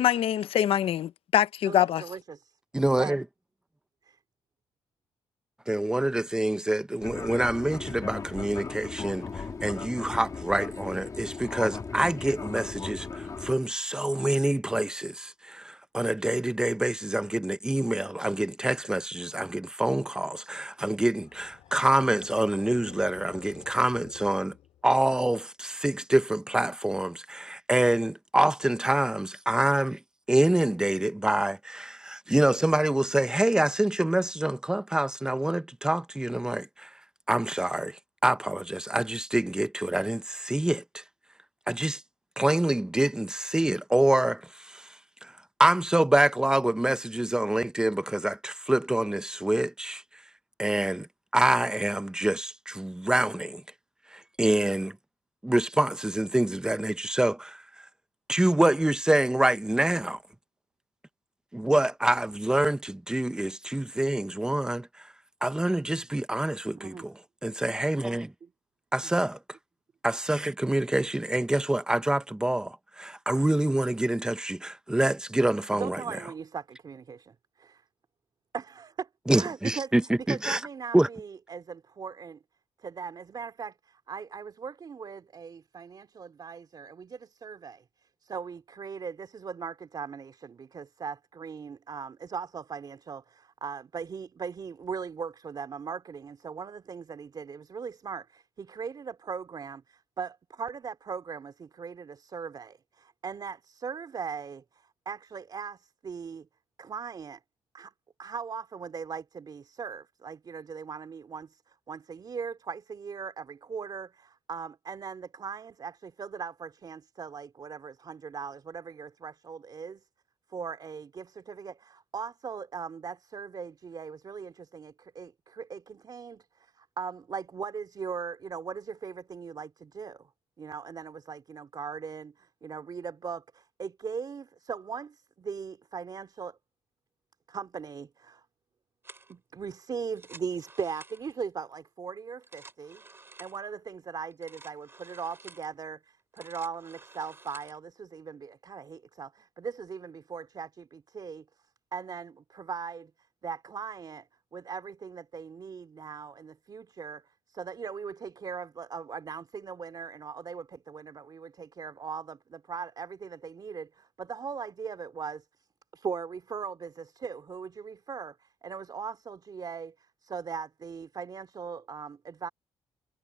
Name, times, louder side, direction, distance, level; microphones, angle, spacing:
voice 1, 0.0-2.0, left 10 dB, 65° left, 0.8 m, -24 dB
voice 2, 1.7-2.5 2.9-3.2 4.0-4.2 66.7-67.1 68.4-68.5 69.0-69.3 75.6-77.8 78.5-79.9 80.3-82.4 82.8-87.8 88.2-106.5 106.8-107.4 107.7-107.9 108.2-120.0 120.5-130.3 130.6-136.6 137.5-138.4 139.3-143.0 143.4-151.4 151.9-153.1 153.4-157.2 157.5-165.4 165.9-172.5, right 6 dB, 40° right, 3.1 m, -39 dB
voice 3, 2.7-3.2 5.7-24.6 24.8-30.0 30.3-36.9 37.3-41.0 41.7-42.0 42.4-44.9 45.2-45.3 45.6-50.0 50.6-51.1 51.3-53.6 54.1-55.0 55.4-57.6 58.3-60.2 61.5-65.1 65.4-67.1 67.4-68.3 68.9-69.4 70.0-76.0 79.3-80.6 80.9-81.1, right 1 dB, 5° right, 0.9 m, -26 dB
Fixed-wing aircraft airplane, 7.0-13.5, left 5 dB, 35° left, 1.7 m, -37 dB
sound 1, 21.2-25.0, left 12 dB, 85° left, 4.4 m, -51 dB
sound 2, 139.0-139.3 140.1-141.4 142.3-143.6 144.3-145.7 146.2-147.8, right 3 dB, 25° right, 3.3 m, -51 dB
cardioid pair, 110°, 10 cm